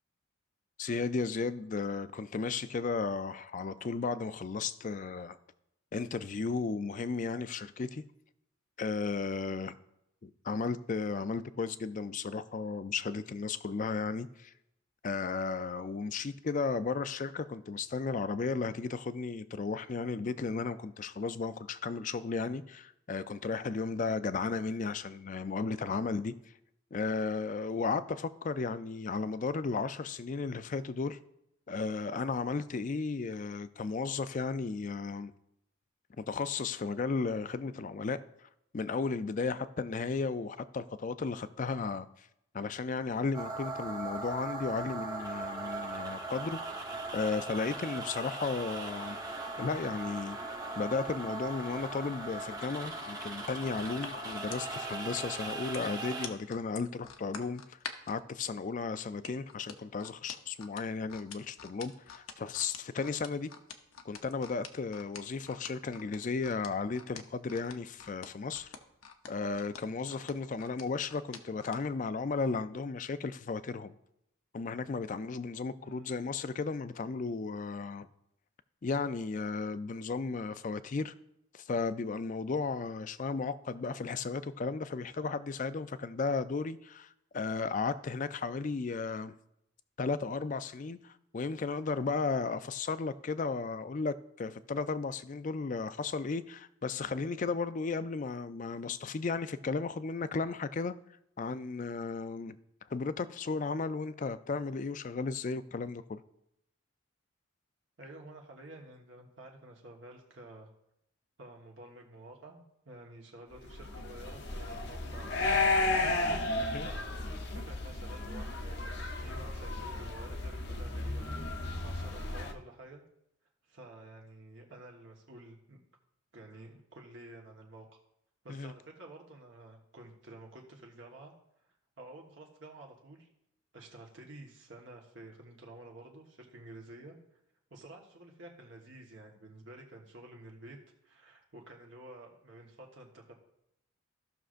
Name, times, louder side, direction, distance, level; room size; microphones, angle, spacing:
voice 1, 0.8-5.4 5.9-8.0 8.8-9.7 10.2-14.5 15.0-26.3 26.9-31.2 31.7-35.3 36.2-38.5 38.7-42.3 42.5-46.6 47.1-49.2 49.6-50.4 50.8-57.8 58.1-63.5 64.1-68.7 69.3-73.9 74.5-78.1 78.8-81.1 81.5-89.3 90.0-100.9 101.4-102.6 102.9-106.2 116.6-116.9 128.5-128.7, left 4 dB, 40° left, 0.3 m, -34 dB
sound 1, 43.3-56.3, right 2 dB, 15° right, 0.9 m, -39 dB
sound 2, 53.5-58.2 59.0-71.8 72.2-72.4, left 6 dB, 85° left, 0.8 m, -46 dB
voice 2, 75.8-76.1 108.0-110.7 111.4-123.0 123.7-125.8 126.3-127.9 128.4-131.3 132.0-133.3 133.7-137.2 137.7-140.8 141.0-143.3, right 1 dB, 60° right, 1.3 m, -51 dB
sound 3, 113.7-122.5, left 2 dB, 55° left, 0.8 m, -33 dB
15.0 x 6.2 x 2.5 m
head